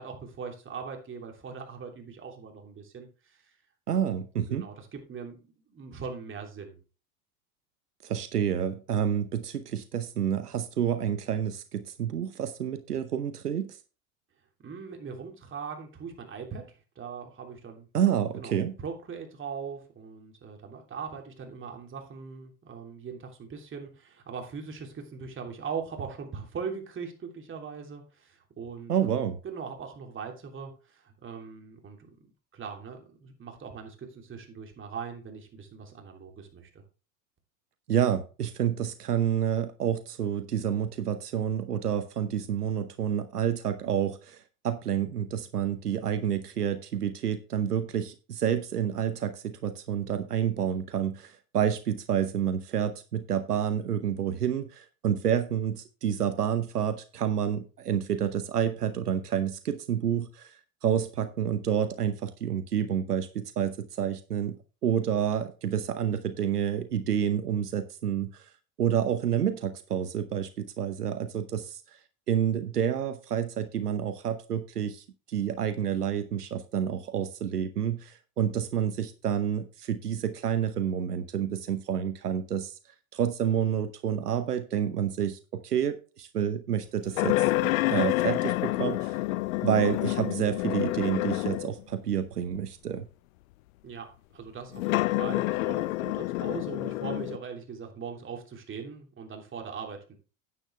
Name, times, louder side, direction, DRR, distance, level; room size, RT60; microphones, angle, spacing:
voice 1, 0.0-3.5 3.9-4.1 4.5-5.4 5.7-6.8 14.6-17.9 18.4-28.9 29.4-32.1 32.5-36.8 93.8-100.2, right 6 dB, 25° right, 3 dB, 3.1 m, -40 dB
voice 2, 3.9-4.7 8.0-13.8 17.9-18.7 28.9-29.4 37.9-68.5 68.8-72.0 72.3-82.7 83.1-89.2 89.6-93.1, right 9 dB, 85° right, 10 dB, 1.0 m, -29 dB
Moving Chair, 87.1-91.8 92.5-92.6 94.7-97.4, left 19 dB, 60° left, 0.7 m, -28 dB
9.8 x 9.2 x 3.3 m, 0.33 s
hypercardioid pair, 85°, 45 cm